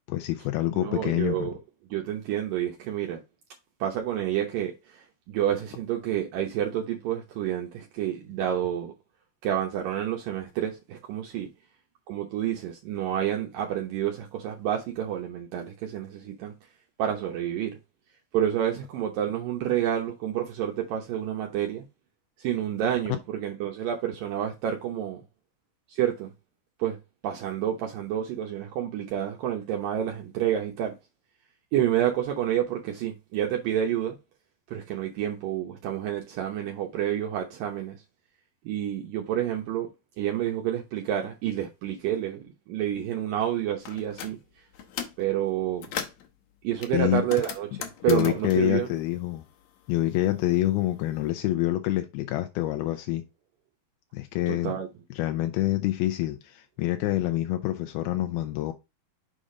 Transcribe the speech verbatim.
Pues si fuera algo No, pequeño, pero... yo, yo te entiendo y es que mira, pasa con ella que yo a veces siento que hay cierto tipo de estudiantes que dado que avanzaron en los semestres, es como si, como tú dices, no hayan aprendido esas cosas básicas o elementales que se necesitan para sobrevivir. Por eso a veces como tal no es un regalo que un profesor te pase de una materia, sino un daño, porque entonces la persona va a estar como, ¿cierto? Pues pasando, pasando situaciones complicadas con el tema de las entregas y tal. Y a mí me da cosa con ella porque sí, ella te pide ayuda, pero es que no hay tiempo, Hugo, estamos en exámenes o previos a exámenes. Y yo, por ejemplo, ella me dijo que le explicara y le expliqué, le, le dije en un audio así, así, pero... Y eso que era sí, tarde de la noche, pero yo vi no, no que ella sirvió. te dijo, yo vi que ella te dijo como que no le sirvió lo que le explicaste o algo así. Es que Total. realmente es difícil. Mira que la misma profesora nos mandó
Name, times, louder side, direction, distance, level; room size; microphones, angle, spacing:
voice 1, 0.1-1.5 46.9-47.2 48.1-49.4 49.9-53.2 54.1-54.7 55.2-58.7, left 15 dB, 85° left, 2.5 m, -26 dB
voice 2, 0.7-1.5 1.9-3.2 3.8-8.9 9.4-11.5 12.1-16.5 17.0-17.8 18.3-21.8 22.4-25.2 25.9-26.3 26.8-27.0 27.2-30.9 31.7-34.2 34.7-38.0 38.6-39.9 40.2-44.4 45.2-45.9 46.6-48.9 54.6-54.9, right 11 dB, 70° right, 2.4 m, -29 dB
sound 1, 43.8-44.3 44.7-45.2 45.6-46.3 46.8-49.7 50.0-51.1, left 8 dB, 65° left, 2.0 m, -38 dB
6.5 x 5.0 x 3.7 m
omnidirectional pair, 4.3 m